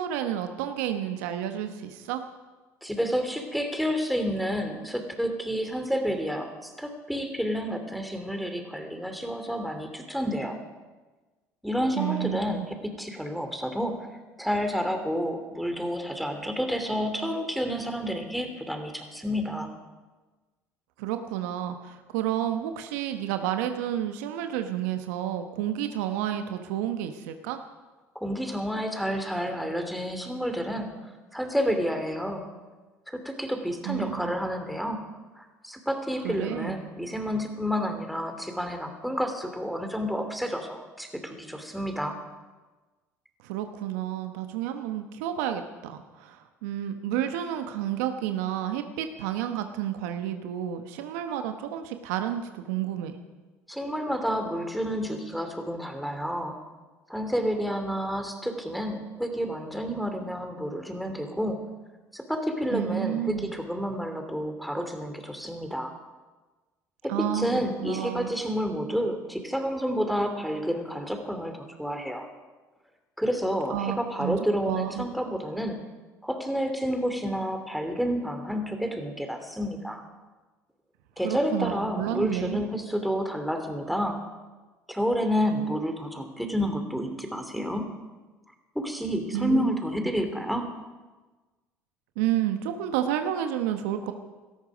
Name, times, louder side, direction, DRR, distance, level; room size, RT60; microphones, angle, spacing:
voice 1, 0.0-2.2 12.0-12.6 21.0-27.6 33.8-34.4 36.2-36.8 43.4-53.1 62.7-63.5 67.1-68.3 73.7-75.0 81.2-82.6 89.3-89.7 92.2-94.1, right 11 dB, 75° right, 7 dB, 1.1 m, -30 dB
voice 2, 2.8-10.6 11.6-14.1 14.4-19.7 28.1-32.5 33.1-35.1 35.3-42.2 53.7-56.5 57.1-61.6 62.1-65.9 67.0-72.3 73.2-75.8 76.2-80.0 81.2-84.2 84.9-87.9 88.7-90.7, equal, ahead, 5 dB, 3.0 m, -30 dB
18.0 x 13.0 x 5.2 m, 1.3 s
hypercardioid pair, 65°, 9 cm